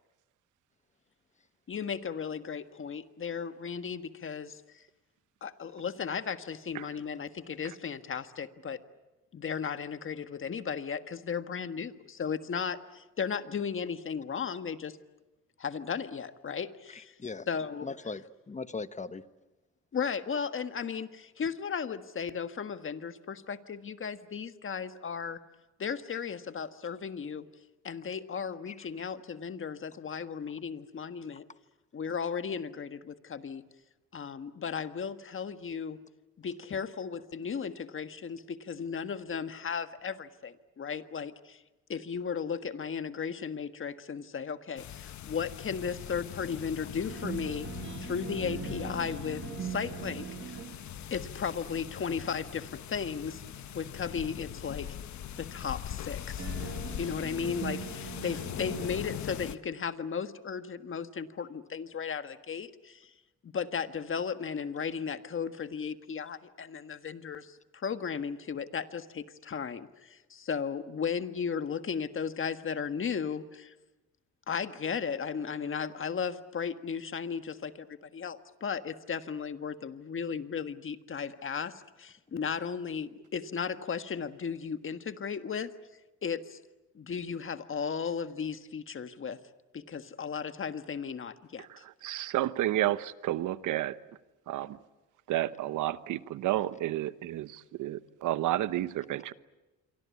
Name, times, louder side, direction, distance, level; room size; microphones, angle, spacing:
voice 1, 1.7-4.8 5.4-8.8 9.3-15.0 15.6-17.1 17.5-17.9 19.9-25.4 25.8-27.5 27.8-31.5 31.9-33.6 34.1-36.0 36.4-41.6 41.9-47.7 48.0-50.6 51.1-53.4 53.7-55.0 55.4-56.5 57.0-63.1 63.4-73.7 74.5-85.7 86.2-86.6 86.9-89.4 89.7-91.7, left 6 dB, 45° left, 1.6 m, -35 dB
voice 2, 16.9-17.5 17.8-19.2 28.7-28.9, left 4 dB, 25° left, 1.2 m, -39 dB
sound 1, 44.8-59.5, left 11 dB, 70° left, 1.3 m, -41 dB
sound 2, 47.0-58.9, right 8 dB, 40° right, 1.1 m, -43 dB
voice 3, 91.6-94.0 94.5-94.8 95.3-99.3, right 14 dB, 85° right, 1.0 m, -31 dB
26.5 x 24.5 x 8.5 m
cardioid pair, 90°, 30 cm